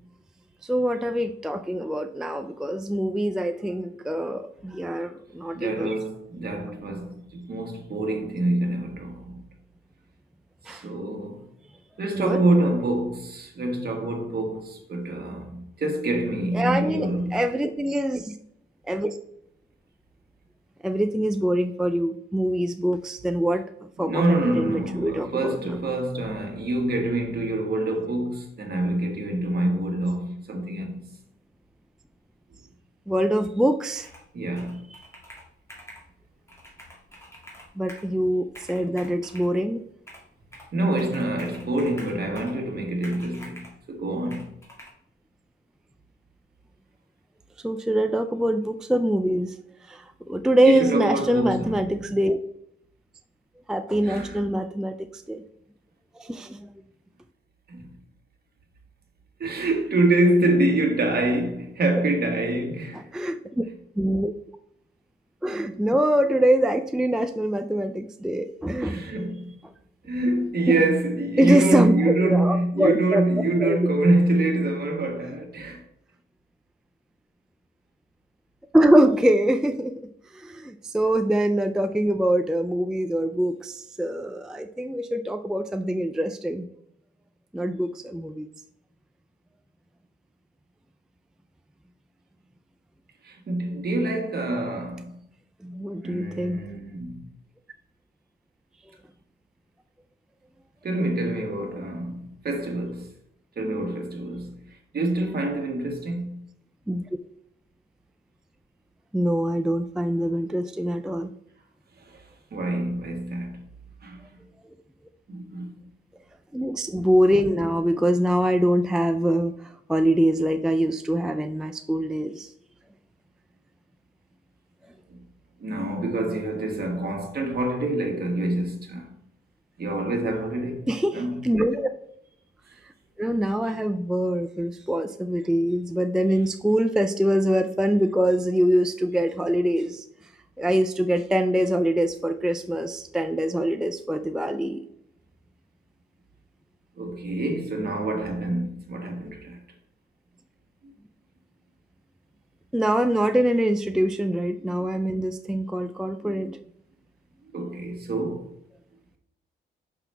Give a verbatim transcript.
So what are we talking about now? Because movies, I think uh, we are not That able. was that was the most boring thing we can ever talk about. So let's talk What? about uh, books. Let's talk about books, but uh, just get me Yeah, I into mean your. everything is every, everything is boring for you. Movies, books. Then what form No, of no, no, no, entertainment should we no. talk First, about now? first, uh, you get me into your world of books, then I will get you into my world of something else. World of books. Yeah. But you said that it's boring. No, it's not. It's boring, but I want you to make it interesting. So go on. So should I talk about books or movies? You Today should is talk about National books only. Mathematics Day. Happy National Mathematics Day. Today's the day you die. Happy dying. No, today is actually National Mathematics Day. Yes, It you is don't, you something don't, you awkward for don't, you don't me. congratulate someone for that. Okay. So then, uh, talking about uh, movies or books, uh, I think we should talk about something interesting, not books or movies. Do, do you like? Uh, What do you think? mm, tell me, tell me about uh, festivals. Tell me about festivals. Do you still find them interesting? No, I don't find them interesting at all. Why? Why is that? It's boring now because now I don't have uh, holidays like I used to have in my school days. No, because you have this uh, constant holiday, like uh, you just uh, you always have holiday. No. You know, now I have work responsibilities, but then in school festivals were fun because you used to get holidays. I used to get ten days holidays for Christmas, ten days holidays for Diwali. Okay, so now what happens? What happened to that? Now I'm not in any institution, right? Now I'm in this thing called corporate. Okay, so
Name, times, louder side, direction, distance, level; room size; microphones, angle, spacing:
voice 1, 0.6-6.0 10.7-10.9 12.2-12.4 16.5-18.4 18.9-19.2 20.8-23.6 24.0-25.8 33.1-34.1 34.9-35.0 37.8-39.8 47.6-49.6 49.8-52.4 53.7-55.4 56.2-56.7 62.9-63.6 64.0-64.3 65.4-69.1 70.7-70.8 71.4-73.2 73.6-73.8 78.7-79.9 80.3-86.7 87.5-88.5 95.6-96.6 106.9-107.0 109.1-111.3 116.5-122.5 130.9-131.9 133.2-140.0 140.6-144.9 152.7-156.6, right 1 dB, 5° right, 0.3 m, -24 dB
voice 2, 5.5-9.3 10.7-11.4 12.0-17.4 24.0-30.9 34.3-34.9 40.7-44.5 50.6-51.9 54.1-54.3 57.7-57.9 59.4-63.1 68.8-69.5 70.0-75.8 93.2-95.1 96.0-97.2 100.8-102.2 102.4-103.1 103.5-104.6 104.9-106.4 112.5-113.6 114.0-114.2 115.3-115.7 125.6-129.1 129.8-130.8 131.1-131.4 147.0-149.6 150.8-150.9 154.6-154.7 157.5-158.4, right 2 dB, 50° right, 1.6 m, -26 dB
Computer keyboard, 33.9-34.3 34.6-36.1 36.5-38.1 38.5-39.5 40.1-40.7 41.0-42.6 43.0-43.8 44.3-44.9, equal, 15° left, 2.2 m, -46 dB
6.0 x 5.9 x 3.4 m
cardioid pair, 115°, 21 cm